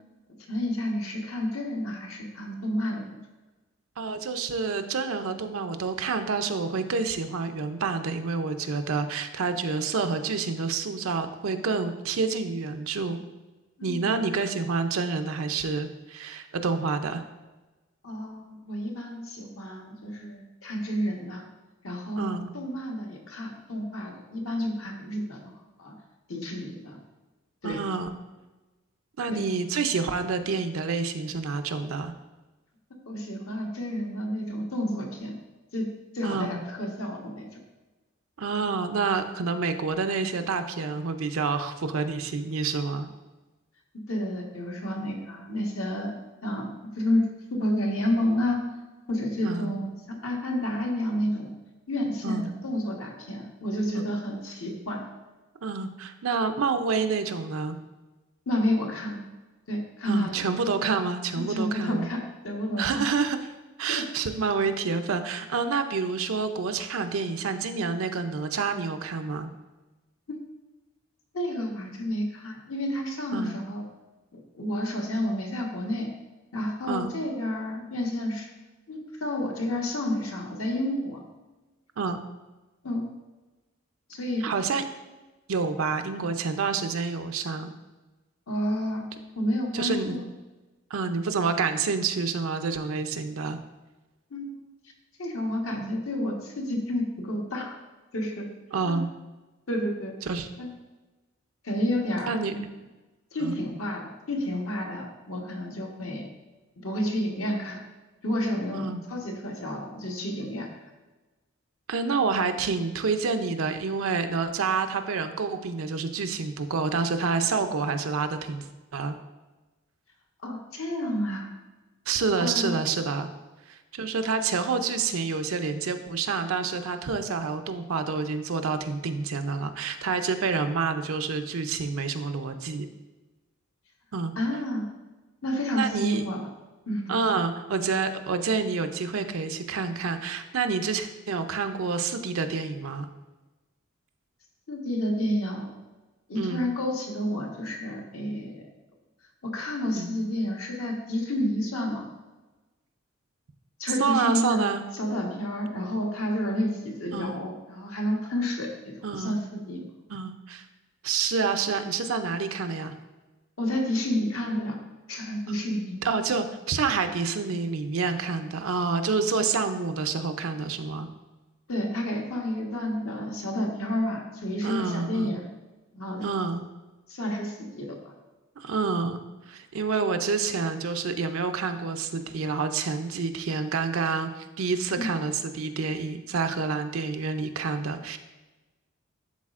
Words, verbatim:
请问一下，你是看真人的还是看动漫的那种？呃，就是真人和动漫我都看，但是我会更喜欢原版的，因为我觉得它角色和剧情的塑造会更贴近于原著。你呢？你更喜欢真人的还是呃动画的？哦，我一般喜欢就是看真人的，然后嗯，动漫的也看，动画的一般就看日本和迪士尼的。对，啊，那对，你最喜欢的电影的类型是哪种的？我喜欢真人的那种动作片，就最好带点啊特效的那种。啊，那可能美国的那些大片会比较符合你心意，是吗？对对对，比如说那个那些像这种复仇者联盟啊，或者这嗯种像阿凡达一样那种院线的嗯动作大片，我就觉得很奇幻。嗯，那漫威那种呢？漫威我看，对，看啊，全部漫威的，都看吗？全部都全部都看吗？看，全部都看。对，是漫威铁粉。啊，那比如说国产电影，像今年的那个哪吒，你有看吗？嗯，那个我还真没看，因为它上的时嗯候，我首先我没在国内，然后这嗯边儿院线是不知道我这边儿上没上，我在英国，嗯，嗯，所以好像有吧？英国前段时间有上，哦，我没有就是你，关注。嗯，你不怎么感兴趣是吗？这种类型的？嗯，这种我感觉对我刺激性不够大，就是，嗯，对对对，就是，嗯，感觉有点儿那你，剧情嗯化的，剧情化的我可能就会不会去影院看。如果是有那种超嗯。级特效的，我就去影院看。嗯，那我还挺推荐你的，因为哪吒它被人诟病的就是剧情不够，但是它的效果还是拉的挺足的。哦，这样啊，是的，是的，是呃，的，就是它前后剧情有些连接不上，但是它特效还有动画都已经做到挺顶尖的了。它一直被人骂的就是剧情没什么逻辑。嗯，啊，那非常那吸引我了。你，嗯，嗯，我觉得我建议你有机会可以去看看。那你之前有看过四 D 的电影吗？四 D 的电影也突然勾嗯。起了我，就是诶，我看过四 D 电影是在迪士尼算吗？就是迪士算了尼的小算了，短片儿，然后它就是那椅子嗯摇，然后还能喷水那种，算四 嗯 D 吗？嗯，是啊是啊，你是在哪里看的呀？我在迪士尼看的呀，上海迪士尼。哦，就上海迪士尼里面看的啊，就是做项目的时候看的是吗？对，他给放一段那个小短片儿吧，属于是个小电影儿，嗯嗯然后就嗯算是四 D 的吧。嗯，因为我之前就是也没有看过四 D，然后前几天刚刚第一次看了嗯，四 D 电影，在荷兰电影院里看的，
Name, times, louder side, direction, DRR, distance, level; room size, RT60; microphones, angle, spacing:
voice 1, 0.5-3.2 13.8-14.1 18.0-21.5 21.8-25.5 25.8-25.9 26.3-27.0 27.6-27.8 29.3-29.4 33.1-35.3 35.7-35.9 36.1-37.5 44.1-46.2 46.4-48.6 49.1-49.9 50.2-51.5 51.9-55.0 58.5-59.2 59.7-60.5 61.4-63.0 63.9-64.1 70.3-70.4 71.3-73.8 74.3-76.1 76.5-78.5 78.9-81.2 82.8-83.1 84.1-84.5 88.5-89.0 89.4-90.3 94.3-94.6 95.2-97.8 98.1-98.5 98.9-99.0 99.7-100.1 100.6-100.7 101.6-102.3 103.3-106.3 106.8-107.8 108.2-110.7 120.4-121.5 122.4-122.8 134.4-134.9 135.4-136.4 136.9-137.1 144.7-145.7 146.3-148.6 149.4-152.1 153.8-154.6 154.9-159.9 163.6-164.8 165.1-166.0 169.3-169.4 171.7-175.4 175.9-176.2 177.1-178.1 185.0-185.1, left 1 dB, 80° left, 0 dB, 1.2 m, -30 dB
voice 2, 4.0-13.2 13.8-17.2 22.2-22.5 27.6-28.1 29.2-32.1 36.2-36.6 38.4-43.1 49.4-49.7 52.2-52.5 53.9-54.1 55.6-57.8 60.1-62.1 62.8-63.4 63.8-69.5 73.3-73.6 76.9-77.1 82.0-82.2 84.4-84.8 85.5-87.7 89.7-90.2 90.9-93.6 98.7-99.1 100.2-100.5 102.3-102.5 103.4-103.5 108.7-109.0 111.9-119.2 122.1-123.3 123.7-132.9 134.1-134.3 135.8-136.3 137.1-143.1 146.4-146.6 149.9-150.2 154.0-154.8 157.1-157.4 159.0-159.4 160.1-160.7 161.0-162.9 166.0-171.1 174.6-175.4 176.2-176.6 178.6-179.2 179.5-188.2, right 4 dB, 80° right, 8 dB, 0.5 m, -28 dB
11.5 x 4.0 x 2.5 m, 1.2 s
head